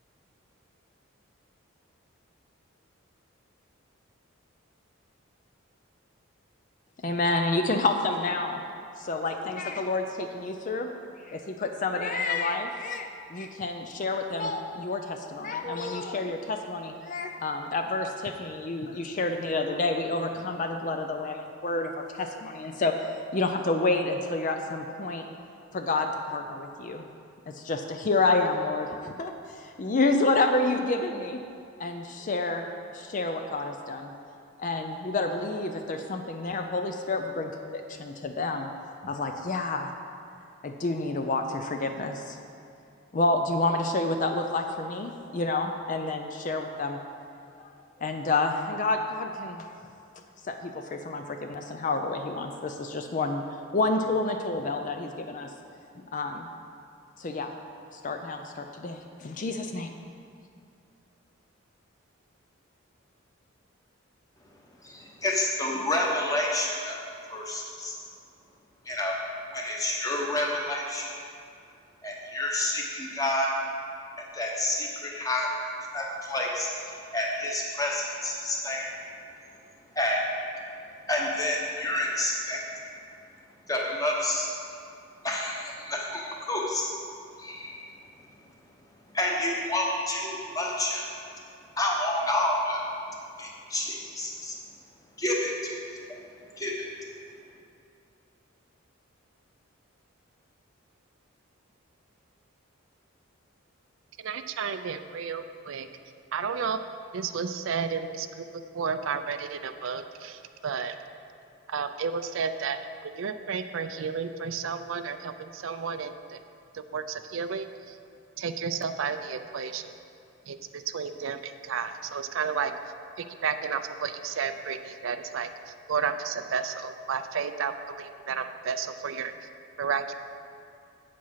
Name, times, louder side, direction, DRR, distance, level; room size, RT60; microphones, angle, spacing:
voice 1, 7.0-8.6 9.0-10.9 11.2-25.2 25.7-27.0 27.5-31.4 31.8-32.7 32.9-34.1 34.6-38.7 39.0-39.9 40.6-42.4 43.1-47.0 47.6-47.7 48.0-49.7 50.4-53.4 53.7-55.5 56.1-56.5 57.2-57.5 57.9-59.9, left 2 dB, 40° left, 5 dB, 0.4 m, -29 dB
voice 2, 64.8-67.0 67.3-67.9 68.9-69.1 69.5-71.1 72.0-73.5 74.2-75.5 75.9-76.7 77.1-78.9 79.9-80.2 81.1-82.6 83.7-84.5 85.2-86.9 87.4-87.9 89.1-91.0 91.8-92.8 93.4-94.6 95.2-95.8 96.1-96.2 96.6-96.7, left 1 dB, 15° left, -2 dB, 1.2 m, -29 dB
voice 3, 104.2-105.9 106.3-106.8 107.1-108.4 108.7-110.9 111.7-116.4 116.7-117.7 118.4-119.9 120.5-122.7 123.2-129.3 129.8-130.1, right 6 dB, 70° right, 9 dB, 0.4 m, -32 dB
8.4 x 7.6 x 5.7 m, 2.5 s
head